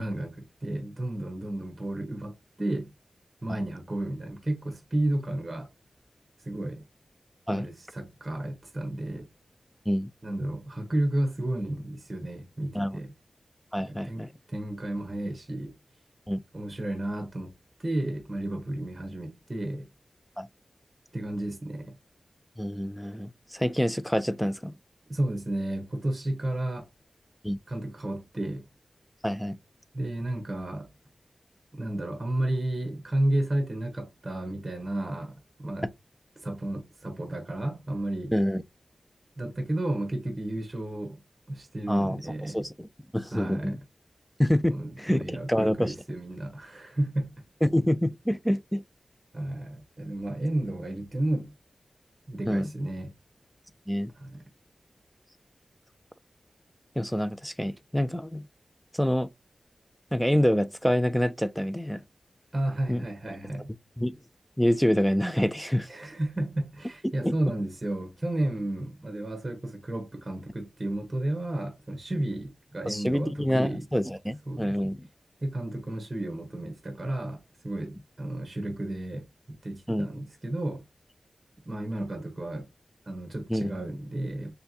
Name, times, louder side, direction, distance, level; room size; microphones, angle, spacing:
voice 1, 0.0-2.9 3.4-5.7 6.4-6.8 7.5-9.3 10.2-13.1 13.9-15.7 16.5-17.5 17.8-19.9 21.1-22.0 25.1-26.9 27.7-28.7 29.9-30.9 31.7-35.9 36.4-38.3 39.4-41.2 41.5-42.7 43.3-43.8 44.7-47.5 49.3-51.5 52.3-53.1 54.2-54.4 62.5-63.7 65.9-73.8 74.5-74.9 75.4-80.8 81.7-82.7 83.1-84.5, right 1 dB, 25° right, 1.2 m, -32 dB
voice 2, 13.7-14.3 16.3-16.4 20.4-20.5 22.6-24.7 27.4-27.6 29.2-29.6 38.3-38.6 41.9-42.9 43.1-43.8 44.4-45.9 47.6-48.8 52.5-52.7 53.9-54.1 57.0-58.4 58.9-59.3 60.1-62.0 62.9-63.0 64.0-64.2 64.6-65.9 67.2-67.3 72.9-75.1 79.9-80.1 83.5-83.7, equal, 5° left, 0.4 m, -27 dB
4.5 x 3.3 x 2.8 m
wide cardioid pair, 115°, 0 cm